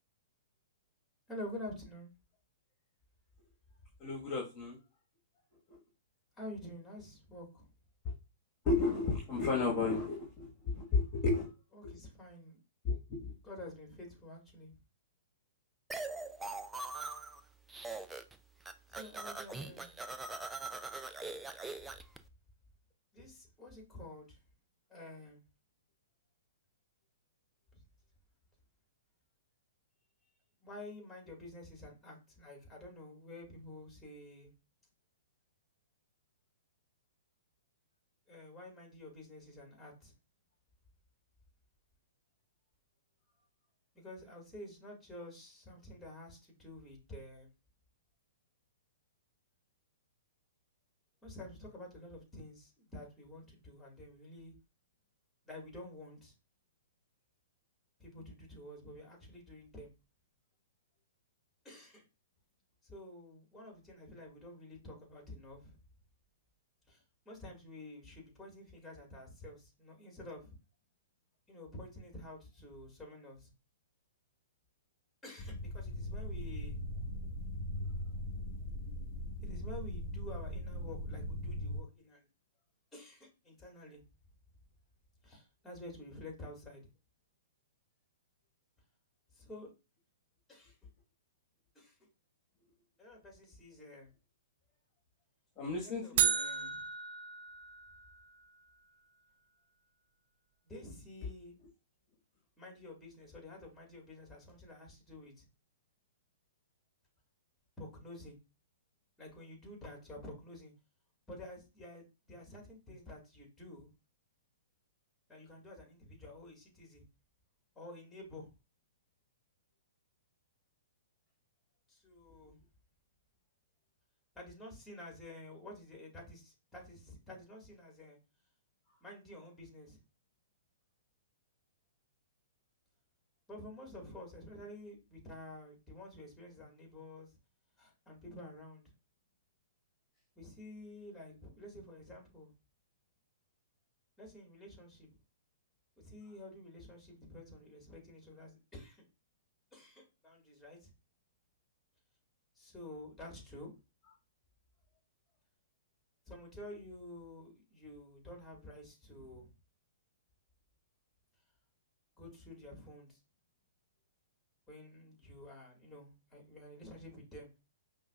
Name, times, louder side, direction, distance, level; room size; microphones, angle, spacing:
voice 1, 1.3-2.1 6.4-7.6 11.7-12.6 13.4-14.8 18.9-19.9 23.1-24.4 24.9-25.4 30.6-34.5 38.3-40.1 43.9-47.5 51.2-54.5 55.4-56.3 58.0-59.9 61.6-62.0 62.8-65.7 66.9-70.5 71.5-73.5 75.2-76.8 79.4-82.3 82.9-84.0 85.2-86.9 89.3-89.7 90.5-90.8 91.8-92.0 93.0-94.1 95.7-96.8 100.7-101.6 102.6-105.5 107.8-108.4 109.2-110.7 111.3-113.9 115.3-117.0 117.8-118.5 121.9-122.6 124.4-128.2 129.0-130.0 133.5-137.3 137.8-138.8 140.4-142.5 144.2-145.1 146.0-149.0 149.7-150.9 152.6-153.7 156.3-159.5 162.2-163.2 164.7-167.5, left 1 dB, 10° left, 2.0 m, -50 dB
voice 2, 4.0-4.8 5.7-5.8 8.6-11.5 11.8-12.0 12.8-13.3 95.6-96.3, left 3 dB, 25° left, 1.5 m, -33 dB
sound 1, 15.9-17.4 17.7-18.3 18.6-22.2, right 3 dB, 10° right, 0.4 m, -42 dB
sound 2, 75.4-81.8, left 1 dB, 40° left, 0.6 m, -39 dB
sound 3, 96.2-98.3, right 8 dB, 50° right, 0.6 m, -33 dB
5.4 x 2.4 x 2.4 m
figure-of-eight pair, 115°, 0 cm